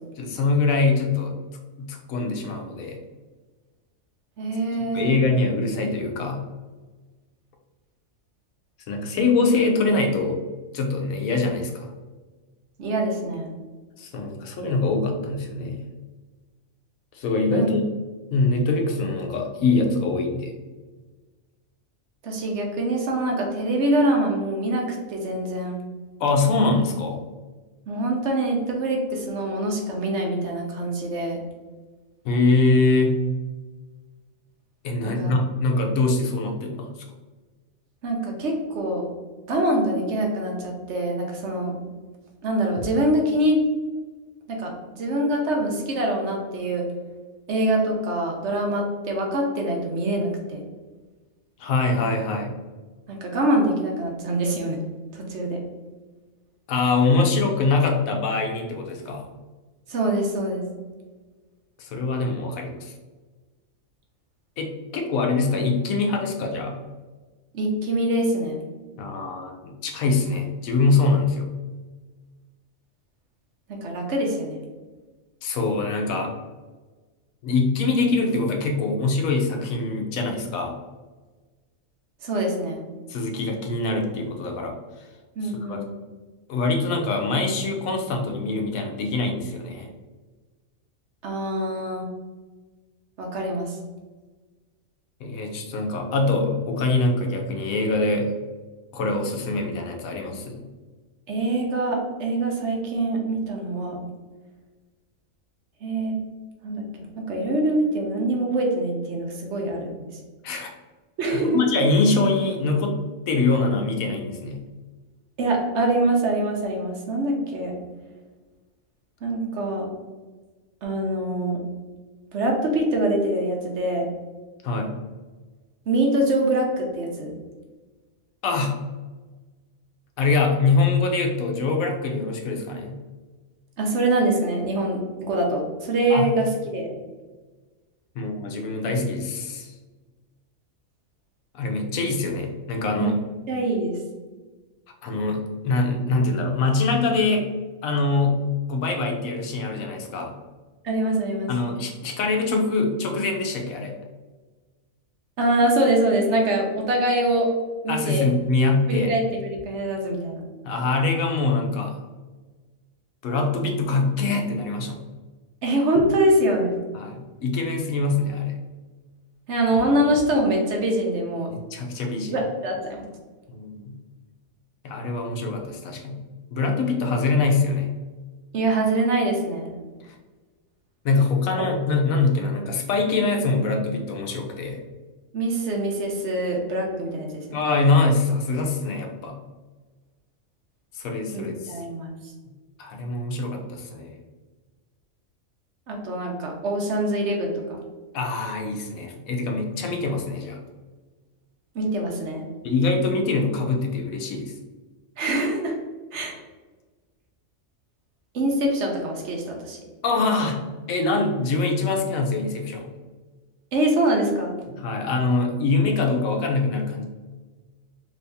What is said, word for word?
ちょっとそのぐらいちょっとつ突っ込んでしまうので、へ結構映画え。にはうるさいというか、そうなんか整合性取れないと、ちょっとね、嫌じゃないですか。嫌ですね。そう、なんかそういうのが多かったんですよね。すごい意外と、でも、うん、ネットフリックスのなんかいいやつが多いんで。私逆にそのなんかテレビドラマもう見なくって全然。あ、そうなんですか。もう本当にネットフリックスのものしか見ないみたいな感じで、へえ。え、な、なんか、な、なんかどうしてそうなってったんですか？なんか結構我慢ができなくなっちゃって、なんかその、なんだろう、自分が気に、なんか自分が多分好きだろうなっていう映画とかドラマって分かってないと見れなくて、はいはいはい。なんか我慢できなくなっちゃうんですよね、途中で。ああ、面白くなかった場合にってことですか？そうです、そうです。それはでもわかります。え、結構あれですか？一気見派ですかじゃ一気見ですね。あ？ああー、近いっすね。自分もそうなんですよ。なんか楽ですよね。そう、なんか、一気見できるってことは結構面白い作品じゃないですか。そうですね。続きが気になるっていうことだから。うんうそれはん。割となんか毎週コンスタントに見るみたいなのできないんですよね。あー、わかります。えー、ちょっとなんか、あと他になんか逆に映画でこれおすすめみたいなやつあります？映画、映画最近見たのは、えー、なんだっけ、なんかいろいろ見ても何にも覚えてないっていうのがすごいあるんですよ。まあ、じゃあ印象に残ってるようなのは見てないんですね。いや、あります、あります、あります。なんだっけ、なんか、あの、ブラッド・ピットが出てるやつで、はい。ミート・ジョー・ブラックってやつ。あ、あれが日本語で言うとジョー・ブラックによろしくですかね。あ、それなんですね、日本語だと。それあ、が好きで。もう自分も大好きです。あれめっちゃいいっすよね。なんかあめっの、ちゃいいです。あの、なん、なんて言うんだろう。街中で、あの、こうバイバイってやるシーンあるじゃないですか。あります、あります。あの、ひ、引かれる直、直前でしたっけ、あれ。ああ、そうです、そうです。なんか、お互いをあ、そうです。見て、見合って。振り返って振り返らずみたいな。あれがもうなんか、ブラッド・ピットかっけーってなりましたもん。え、本当ですよね。はい。イケメンすぎますね、あれ。であの、女の人もめっちゃ美人でもめちゃくちゃ美う、うわっ人。てなっちゃいます。うん、あれは面白かったです、確かに。ブラッド・ピット外れないっすよね。いや、外れないですね。なんか他の、な、なんだっけな、なんかスパイ系のやつもブラッド・ピット面白くて。ミス・ミセス・ブラックみたいなやつですね。ああ、ナイス、さすがっすね、やっぱ。それです、それです。見ちゃいます。あれも面白かったっすね。あとなんか、オーシャンズイレブンとかああ、いいっすね。え、てかめっちゃ見てますね、じゃあ。見てますね。意外と見てるの被ってて嬉しいです。インセプションとかも好きでした、私。ああ、え、なん、自分一番好きなんですよ、インセプション。えー、そうなんですか？はい。あの、夢かどうかわかんなくなる感じ。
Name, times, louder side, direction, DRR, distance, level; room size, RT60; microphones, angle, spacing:
voice 1, 0.2-1.3 1.8-3.0 4.9-6.4 8.9-10.4 10.7-11.9 14.0-15.8 17.1-17.8 18.3-20.5 26.2-27.2 32.2-33.2 34.8-36.9 51.6-52.5 56.7-59.3 61.8-62.9 64.6-66.8 69.0-71.5 75.4-76.3 77.4-80.7 83.1-84.8 85.7-85.8 86.5-89.9 95.2-98.3 98.9-100.7 110.4-110.7 111.5-113.0 113.3-114.6 124.6-124.9 128.4-128.8 130.2-133.0 136.1-136.3 138.2-139.7 141.5-143.1 145.0-147.5 147.8-148.4 148.7-150.3 151.5-153.9 157.9-159.1 160.6-162.0 163.2-165.0 166.9-168.6 171.5-172.3 173.5-173.9 174.8-176.2 176.5-177.9 180.0-180.1 181.0-184.8 187.5-189.3 190.9-191.8 192.8-194.2 198.1-200.6 202.6-204.5 210.0-210.6 210.9-212.9 214.7-217.1, left 3 dB, 85° left, 2 dB, 1.1 m, -23 dB
voice 2, 4.4-5.2 12.8-13.5 17.5-17.7 22.2-25.8 27.9-31.4 35.0-35.3 38.0-39.1 39.5-41.7 42.4-43.6 44.5-46.8 47.5-50.6 53.1-54.8 55.1-55.6 59.9-60.6 67.5-68.6 73.7-74.6 82.2-82.8 85.4-85.9 91.2-92.1 93.2-93.8 101.3-104.0 105.8-106.2 106.6-106.8 107.1-110.0 111.2-111.6 115.4-117.8 119.2-119.9 120.8-121.6 122.3-124.1 125.9-127.3 133.8-136.9 142.9-143.1 143.5-144.0 150.8-151.5 155.4-157.5 157.8-158.2 158.9-160.4 165.6-166.8 169.5-171.5 172.3-173.0 178.5-179.7 181.6-181.7 185.3-187.6 191.3-192.1 195.9-197.8 201.7-202.5 205.2-205.8 206.1-206.4 208.3-209.8 213.7-214.5, right 1 dB, 60° right, 1 dB, 0.9 m, -24 dB
3.1 x 2.7 x 3.4 m, 1.3 s
omnidirectional pair, 1.4 m